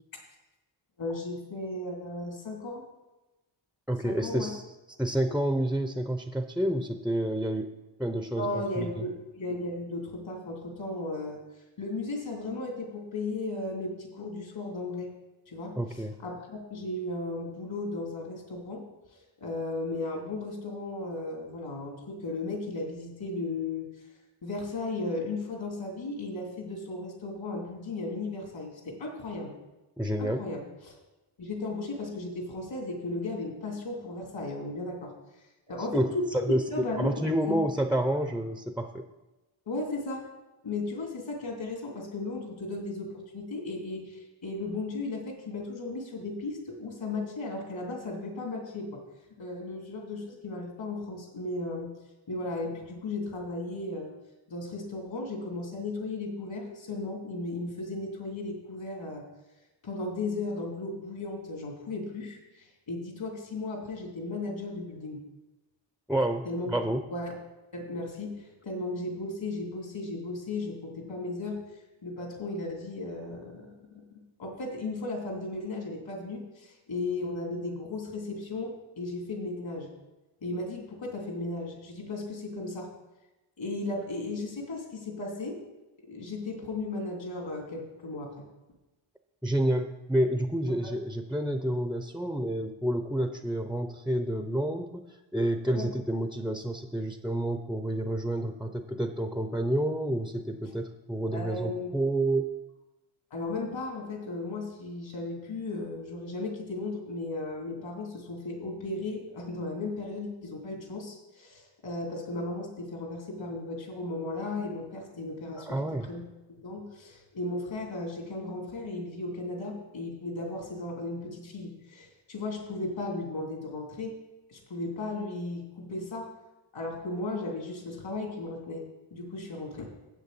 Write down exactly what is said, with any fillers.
Euh, j'ai fait euh, cinq ans. Ok, et Cinq ans, c'était ouais. c'était cinq ans au musée, cinq ans chez Cartier ou c'était, euh, il y a eu plein de choses Non, il y entre a les eu, deux? de- il y a, il y a eu d'autres tafs entre-temps. euh. Le musée, ça a vraiment été pour payer euh, mes petits cours du soir d'anglais, tu vois. Ok, Après, j'ai eu un boulot dans un restaurant, euh, mais un bon restaurant, euh, voilà, un truc. Le mec, il a visité le Versailles euh, une fois dans sa vie et il a fait de son restaurant un building, un mini Versailles. C'était incroyable, génial. incroyable. J'étais embauchée parce que j'étais française et que le gars avait une passion pour Versailles, on est bien d'accord. Euh, En fait, tout, Ça, tout le job c'est- à avec partir du moment où ça t'arrange, euh, c'est parfait. Ouais, c'est ça. Mais tu vois, c'est ça qui est intéressant parce que Londres, on te donne des opportunités et, et, et le bon Dieu, il a fait qu'il m'a toujours mis sur des pistes où ça matchait alors qu'à la base, ça ne devait pas matcher, quoi. Euh, le genre de choses qui m'arrivent pas en France. Mais, euh, mais voilà, et puis du coup, j'ai travaillé euh, dans ce restaurant, j'ai commencé à nettoyer les couverts seulement. Il me, il me faisait nettoyer les couverts euh, pendant des heures dans de l'eau bouillante, j'en pouvais plus. Et dis-toi que six mois après, j'étais manager du building. Waouh, Tellement que, bravo. ouais, euh, merci. Tellement que j'ai bossé, j'ai bossé, j'ai bossé, je comptais pas mes heures. Le patron, il a dit, euh, en fait, une fois, la femme de ménage, elle n'est pas venue et on avait des grosses réceptions et j'ai fait le ménage. Et il m'a dit, pourquoi tu as fait le ménage? Je lui dis, parce que c'est comme ça. Et, il a, et, et je sais pas ce qui s'est passé. J'étais promue manager euh, quelques mois après. Génial. Mais du coup, j'ai j'ai- j'ai plein d'interrogations, mais pour le coup, là, tu es rentré de Londres, et quelles Ouais. étaient tes motivations? C'était justement pour y rejoindre peut-être peut-être ton compagnon, ou c'était peut-être pour des raisons Euh, pro? Alors même pas, en fait, euh, moi, si j'avais pu, euh, j'aurais jamais quitté Londres, mais euh, mes parents se sont fait opérer dans la même période, ils n'ont pas eu de chance, euh, parce que ma maman s'était fait renverser par une voiture au moment-là, et mon père, c'était une opération Ah qui était ouais. prévue depuis longtemps. Et mon frère, euh, j'ai qu'un grand frère, et il vit au Canada, et il venait d'avoir ses en- une petite fille. Tu vois, je pouvais pas lui demander de rentrer, je pouvais pas lui couper ça, alors que moi, j'avais juste le travail qui me retenait. Du coup, je suis rentrée.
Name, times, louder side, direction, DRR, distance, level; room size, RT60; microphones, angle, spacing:
voice 1, 1.0-2.9 4.0-4.5 8.4-11.4 11.8-15.1 15.5-18.8 19.1-23.9 24.4-29.5 30.2-31.0 31.4-35.1 35.7-36.4 36.7-37.6 39.7-40.3 40.6-43.1 43.3-49.0 49.4-51.9 52.3-54.1 54.5-59.3 59.8-65.2 66.4-66.7 67.1-67.3 67.7-71.6 72.0-74.0 74.4-79.9 80.4-82.9 83.6-85.6 86.1-88.4 90.8-90.9 95.7-95.9 101.3-101.9 103.3-116.2 116.5-124.2 124.5-126.3 126.7-128.8 129.1-129.9, left 2 dB, 65° left, 1 dB, 2.9 m, -35 dB
voice 2, 3.9-4.6 5.0-7.7 8.0-9.1 15.8-16.1 30.0-30.5 35.9-39.0 66.1-67.0 89.4-102.5 115.6-116.1, right 1 dB, ahead, 6 dB, 0.6 m, -29 dB
8.2 x 6.9 x 7.6 m, 1.1 s
wide cardioid pair, 100°, 48 cm